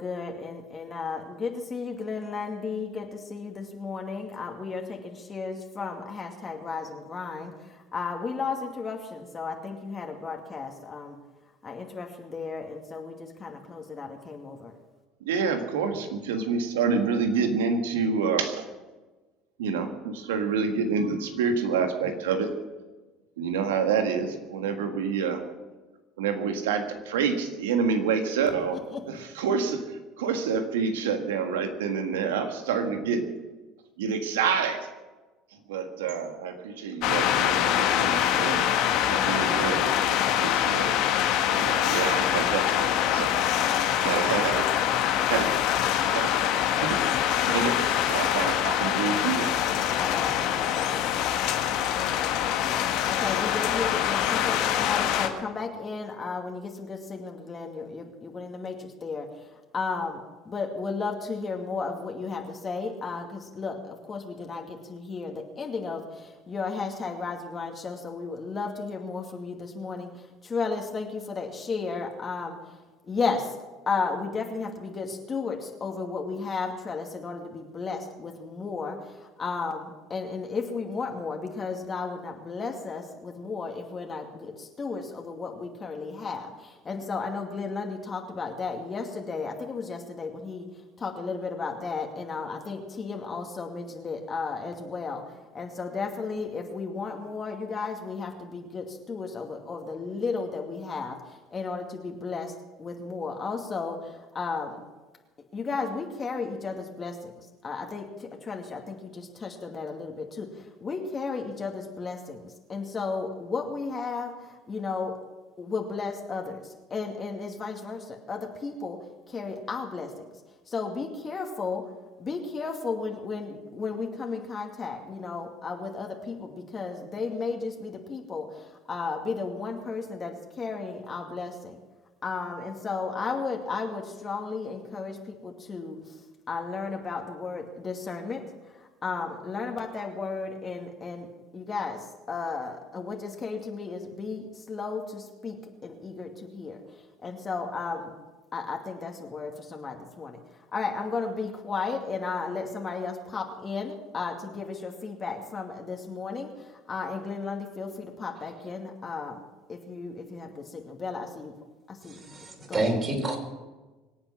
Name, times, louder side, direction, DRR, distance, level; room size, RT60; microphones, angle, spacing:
voice 1, 0.0-11.2 11.6-14.8 28.9-29.1 50.0-51.2 53.0-72.6 73.1-73.6 73.9-104.8 105.5-115.2 115.6-120.1 120.7-121.9 122.2-131.8 132.2-136.2 136.5-138.5 138.7-146.8 147.2-148.1 148.5-150.4 150.7-159.4 159.7-161.5 161.9-162.2 162.7-162.9, left 4 dB, 30° left, 2 dB, 2.4 m, -34 dB
voice 2, 15.2-18.7 19.6-22.5 23.4-25.4 26.2-33.2 34.0-34.9 35.7-38.6 39.1-41.0 41.5-43.3 44.0-44.8 45.3-45.6 46.1-46.3 46.8-47.0 47.5-49.5, right 6 dB, 80° right, 7 dB, 1.6 m, -28 dB
sound 1, 37.0-55.3, left 10 dB, 65° left, 1.5 m, -24 dB
voice 3, 162.0-163.4, right 2 dB, 35° right, 1 dB, 5.6 m, -29 dB
24.5 x 8.8 x 6.3 m, 1.2 s
hypercardioid pair, 70°, 0 cm